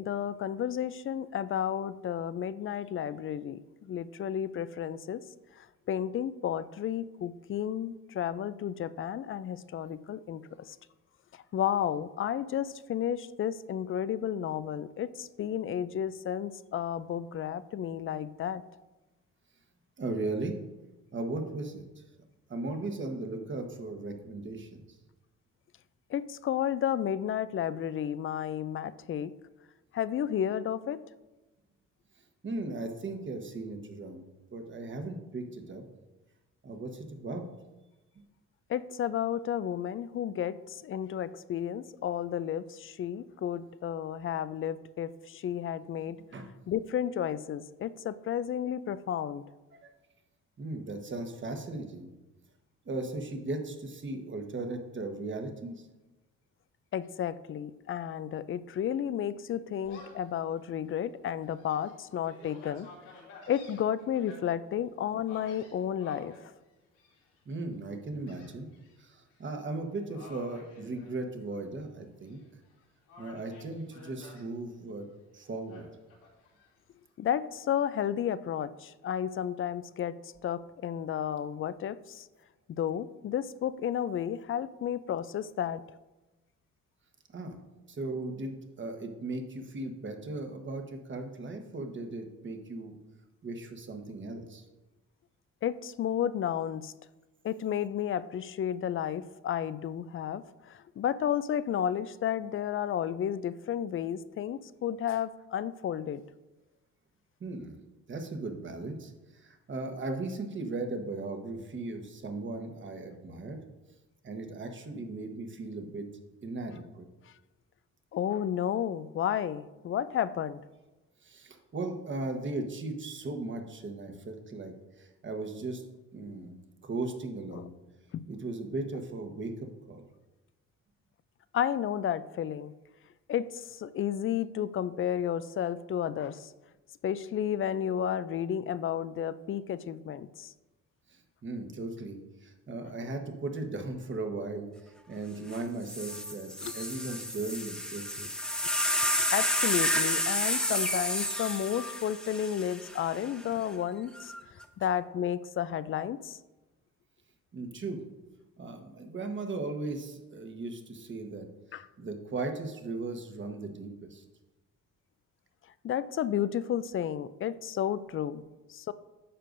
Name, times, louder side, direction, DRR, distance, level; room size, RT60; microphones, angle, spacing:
voice 1, 0.0-5.2 5.6-10.4 10.7-10.8 11.3-18.6 26.1-29.3 29.9-31.0 38.7-46.2 46.7-49.4 56.9-62.9 63.5-66.3 77.2-82.3 82.8-85.8 95.6-96.9 97.4-106.2 118.1-120.6 127.5-127.6 131.5-132.7 133.3-136.5 137.0-140.5 146.6-146.7 149.3-156.4 161.7-161.8 165.8-168.9, left 9 dB, 45° left, 16 dB, 0.4 m, -32 dB
voice 2, 20.0-20.6 21.1-21.8 22.5-24.8 32.4-34.3 34.5-35.8 36.6-37.4 46.3-46.5 49.7-49.9 50.6-52.1 52.8-55.9 67.5-68.7 69.0-72.4 73.2-75.1 75.3-75.9 87.3-87.6 87.9-93.0 93.4-94.6 107.4-107.8 108.1-113.6 114.2-116.1 116.4-117.0 121.2-125.8 126.1-126.6 126.8-127.7 128.3-130.0 141.1-148.3 157.5-158.0 158.6-161.4 161.7-164.2, right 2 dB, 40° right, 5 dB, 1.2 m, -37 dB
Gull seagull, 59.8-60.3 60.8-60.9 61.4-64.4 65.3-66.4 66.9-67.4 68.3-69.0 69.3-69.5 70.1-71.6 72.0-72.7 73.1-74.5 75.7-76.7, left 3 dB, 85° left, 2.8 m, -52 dB
sound 1, 145.5-145.6 145.9-153.3 154.2-154.6, equal, 5° left, 0.9 m, -30 dB
9.9 x 6.7 x 2.6 m, 1.1 s
cardioid pair, 90°, 30 cm